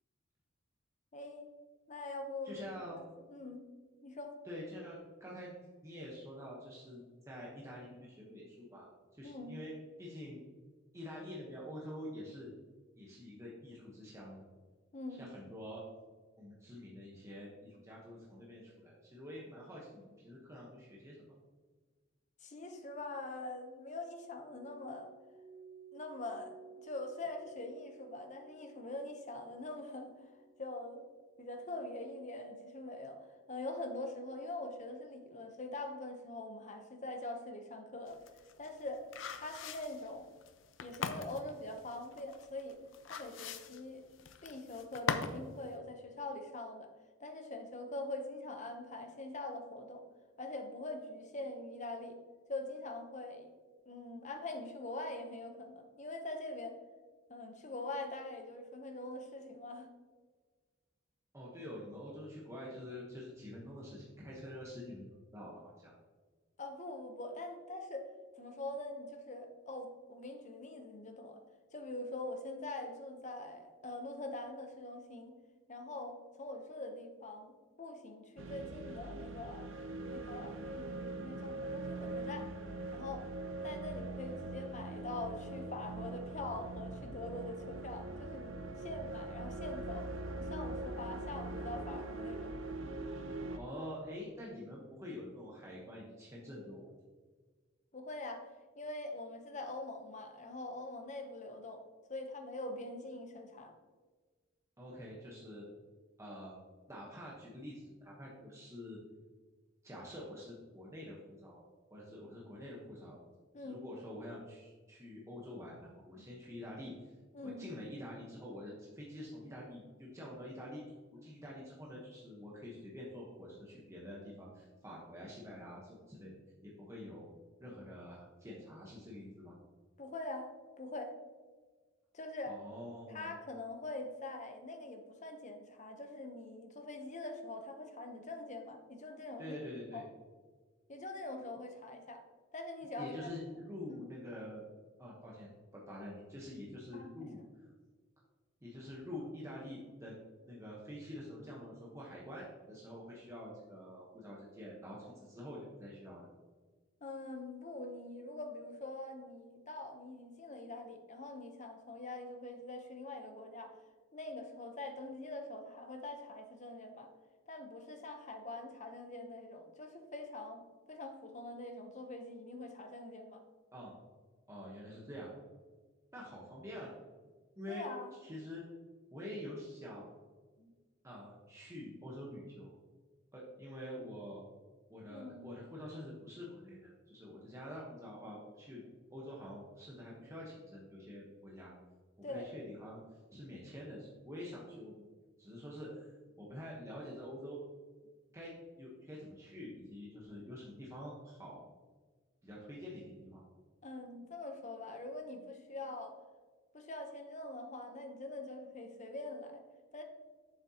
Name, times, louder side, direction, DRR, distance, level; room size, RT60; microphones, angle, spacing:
voice 1, 1.1-1.5 1.9-2.6 3.0-3.6 4.0-4.4 9.2-9.6 14.9-15.3 22.4-25.1 25.9-30.3 30.6-31.0 31.4-38.2 38.6-40.3 40.8-42.8 43.1-44.0 44.4-46.9 47.2-50.0 50.4-52.2 52.5-53.5 53.9-56.8 57.3-59.9 66.6-68.1 68.4-71.4 71.7-75.3 75.7-79.7 80.1-82.5 82.9-83.3 83.6-90.1 90.4-92.6 97.9-98.5 98.8-101.8 102.1-103.7 113.5-113.9 116.1-116.2 117.3-117.7 130.0-130.5 130.8-131.1 132.1-132.6 133.1-139.7 139.9-140.0 140.9-142.2 142.5-143.3 143.9-144.1 146.9-147.3 157.0-163.7 164.1-167.1 167.5-173.4 177.7-178.2 180.6-180.7 185.1-185.5 192.2-192.5 203.8-206.2 206.7-209.6 209.9-210.0, left 2 dB, 40° left, 5 dB, 0.8 m, -44 dB
voice 2, 2.4-3.0 4.4-5.5 5.8-10.4 10.9-12.5 13.0-14.4 15.2-15.8 16.4-21.2 61.3-65.1 65.3-65.9 93.5-96.9 104.8-105.6 106.2-106.6 106.9-109.0 109.8-111.6 111.9-113.2 113.6-117.1 117.4-120.8 121.2-126.3 126.6-127.3 127.6-129.6 132.5-133.3 139.4-140.0 143.0-144.6 145.0-147.4 148.6-150.1 150.5-156.2 173.7-173.9 174.5-175.3 176.1-177.0 177.6-177.9 178.2-178.6 179.1-180.1 181.0-182.7 183.3-184.4 184.9-188.8 189.1-191.7 192.2-193.0 193.3-195.1 195.4-197.6 198.3-198.5 198.8-201.6 202.4-203.4, left 1 dB, 15° right, -5 dB, 1.0 m, -47 dB
Glass, 24.4-29.0 29.3-29.9 30.3-30.9 31.4-31.7, right 6 dB, 5° left, 2.1 m, -57 dB
sound 1, 38.1-45.4 45.7-45.8, left 5 dB, 75° left, 0.5 m, -41 dB
sound 2, 78.4-93.6, right 2 dB, 90° right, 0.7 m, -42 dB
7.6 x 6.8 x 2.9 m, 1.4 s
head